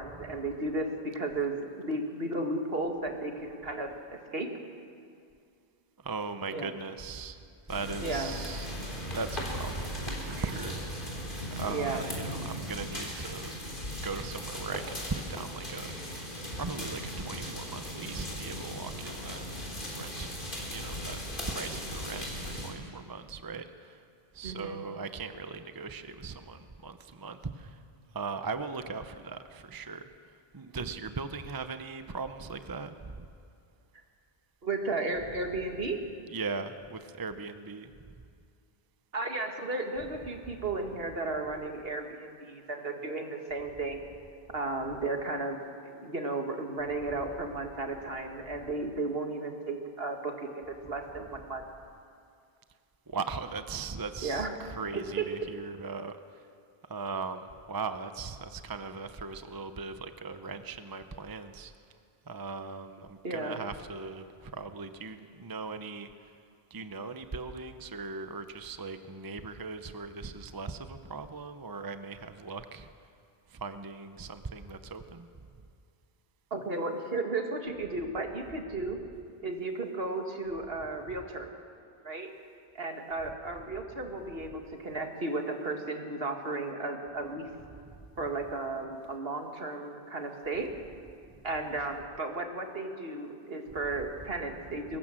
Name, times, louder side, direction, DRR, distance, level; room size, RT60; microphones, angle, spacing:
voice 1, 0.0-4.5 6.5-6.7 8.0-8.3 11.7-12.0 24.4-24.8 34.6-36.0 39.1-44.1 44.5-50.6 50.9-51.6 54.2-54.5 54.9-55.5 63.2-63.6 76.5-79.0 79.4-81.5 82.0-82.3 82.7-87.5 88.2-90.7 91.4-95.0, right 2 dB, 65° right, 4 dB, 2.1 m, -34 dB
voice 2, 6.0-7.4 7.7-10.8 11.6-13.5 14.0-16.0 16.5-19.4 19.9-20.3 20.7-24.0 24.3-27.8 28.1-30.0 30.5-33.3 36.3-37.9 53.1-56.2 56.9-61.7 62.3-66.1 66.7-72.9 73.5-75.3, right 4 dB, 25° right, 9 dB, 0.7 m, -39 dB
sound 1, 7.7-22.7, equal, 55° left, 4.0 m, -38 dB
22.5 x 18.5 x 7.6 m, 2.3 s
omnidirectional pair, 1.1 m